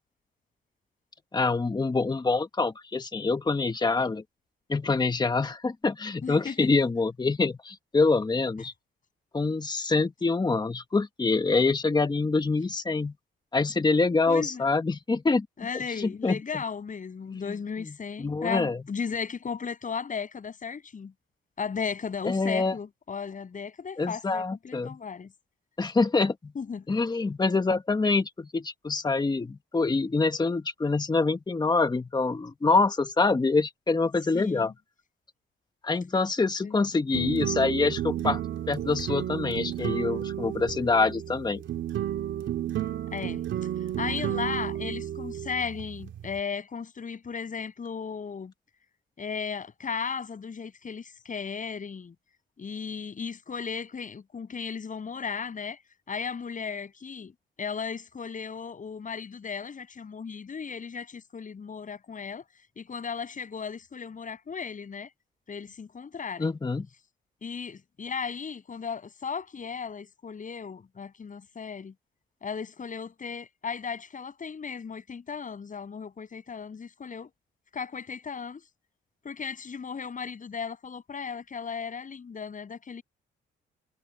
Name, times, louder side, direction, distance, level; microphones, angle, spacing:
voice 1, 1.3-4.2 4.7-8.7 9.3-13.1 13.5-15.5 16.0-16.4 17.5-17.6 17.8-17.9 18.2-18.8 22.2-22.7 24.0-24.9 25.8-26.5 26.9-34.7 35.8-38.4 38.7-41.6 66.4-66.9, left 3 dB, 20° left, 1.5 m, -25 dB
voice 2, 6.2-6.7 14.3-14.6 15.6-21.1 21.6-25.3 26.5-26.8 34.3-34.7 36.6-36.9 43.1-43.4 44.0-48.5 49.2-52.1 52.6-55.8 56.1-57.3 57.6-62.4 62.8-65.1 65.5-66.5 67.4-71.9 72.4-77.3 77.7-78.6 79.2-83.0, left 6 dB, 40° left, 7.8 m, -35 dB
sound 1, 37.1-46.4, right 11 dB, 70° right, 2.5 m, -32 dB
cardioid pair, 90°, 20 cm